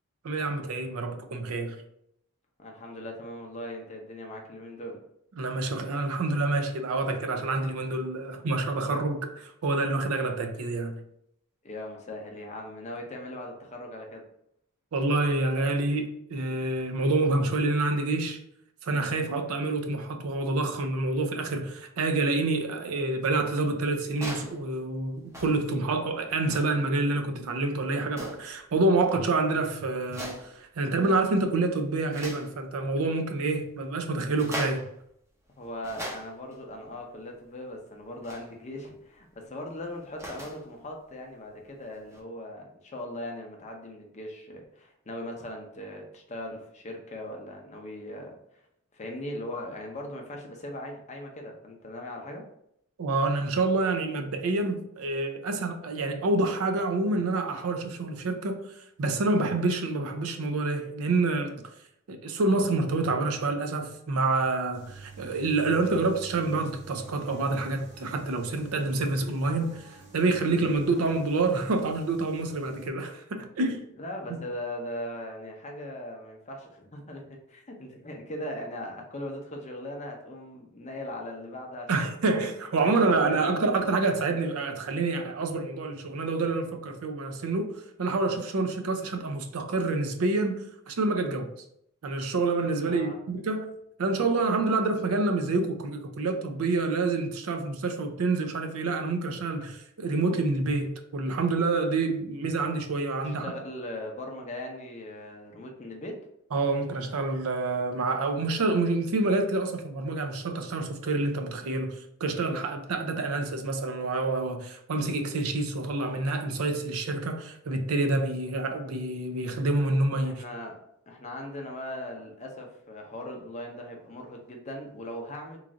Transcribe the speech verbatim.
عامل ايه يا عم؟ انت ايه؟ يا رب تكون بخير. أنا الحمد لله تمام والله. انت الدنيا معاك اليومين دول؟ انا ماشي، انا الحمد لله ماشي بعوضك كده عشان عندي اليومين دول مشروع تخرج. هو ده اللي واخد اغلب تركيزي يعني. يا مسهل يا عم، ناوي تعمل ايه بعد التخرج على كده؟ والله يا غالي، آه، الموضوع مبهم شويه لان انا عندي جيش. فانا خايف اقعد اعمل له طموحات واقعد اضخم الموضوع في الاخر. اجي الاقيني آه، بدات ازود ثلاث سنين وكل الطموحات، أو انسى بقى المجال اللي انا كنت اتعلمته ولا اي حاجه بقى. موضوع معقد شويه عندنا في آه، يعني تقريبا عارف انت كليه طبيه غالبا، فانت الموضوع ممكن ايه ما تبقاش متخيله كفايه. هو انا برضو انا اه كلية طبية، بس انا برضو عندي جيش. بس برضو لازم تحط برضو طموحات يعني بعد كده، اللي هو ان شاء الله يعني لما تعدي من الجيش ناوي مثلا ت- تشتغل في شركة، ولا ناوي فاهمني؟ اللي هو يعني برضو ما ينفعش تبقى سايبها عاي- عايمة كده، فانت ناوي على حاجة. وانا ان شاء الله يعني مبدئيا آه، اسهل يعني اوضح حاجه عموما ان انا احاول اشوف شغل في شركه. بس انا ما بحبش ما بحبش الموضوع ده لان السوق المصري مرتبط عباره شويه للاسف مع آه، لو انت جربت تشتغل من بعض التاسكات او بعض الحاجات، حتى لو سير بتقدم سيرفيس اونلاين، ده بيخليك لما تدوق طعم الدولار ما تعرفش تدوق طعم مصري بعد كده. لا بس ده ده يعني حاجة ما ينفعش خالص. انت كده يعني كل ما تدخل شغلانة هتقوم ناقل على اللي بعدها عشان وعموما انا انا اكتر اكتر حاجه هتساعدني هتخليني اصبر موضوع الشغلانه ده، وده اللي انا بفكر فيه وبرسم له. انا احاول اشوف شغل في شركه بس عشان ابقى مستقر نسبيا، عشان لما اجي اتجوز. يعني الشغل ده بالنسبه لي اه شركه. انا ان شاء الله الحمد لله عندنا في مجالنا مش زيكم ككل- ككليات طبيه لازم تشتغل في المستشفى وتنزل مش عارف ايه. لا انا ممكن اشتغل ريموتلي من البيت، والحمد لله دي ميزه عندي شويه عندي. تشتغل برمجة يعني ريموت من البيت. اه ممكن اشتغل آه، مع او مش شغل مش في مجالات كده اصلا في البرمجه، يعني مش شرط اشتغل سوفت وير اللي انت متخيله. ممكن اشتغل حق- بتاع داتا اناليسيس مثلا و- و- وامسك اكسل شيتس واطلع منها انسايتس للشركه. فبالتالي ده بي بي بيخدمهم ان هم ي- احنا احنا عندنا بقى للأسف حوار الاونلاين ده هيبقى مرهق جدا، ولو هعمل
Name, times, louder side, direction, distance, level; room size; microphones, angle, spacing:
voice 1, 0.2-1.8 5.4-11.0 14.9-18.4 18.8-34.9 53.0-61.6 62.1-73.8 81.9-91.5 92.0-93.7 94.0-103.5 106.5-120.4, right 3 dB, 65° right, 0.5 m, -27 dB
voice 2, 2.6-5.0 11.6-14.2 35.6-48.6 48.9-52.5 74.0-82.0 82.7-83.4 92.8-93.2 103.2-106.2 120.2-125.6, left 1 dB, 30° left, 0.6 m, -39 dB
sound 1, 24.1-24.6 25.3-25.7 26.4-26.8 28.1-28.6 30.0-30.6 31.0-31.4 31.7-32.5 34.3-34.9 35.6-36.5 38.2-38.5 39.9-40.6 42.1-42.2, equal, 10° right, 0.6 m, -39 dB
sound 2, 64.7-72.9, right 4 dB, 30° right, 0.9 m, -49 dB
3.1 x 2.4 x 3.6 m
head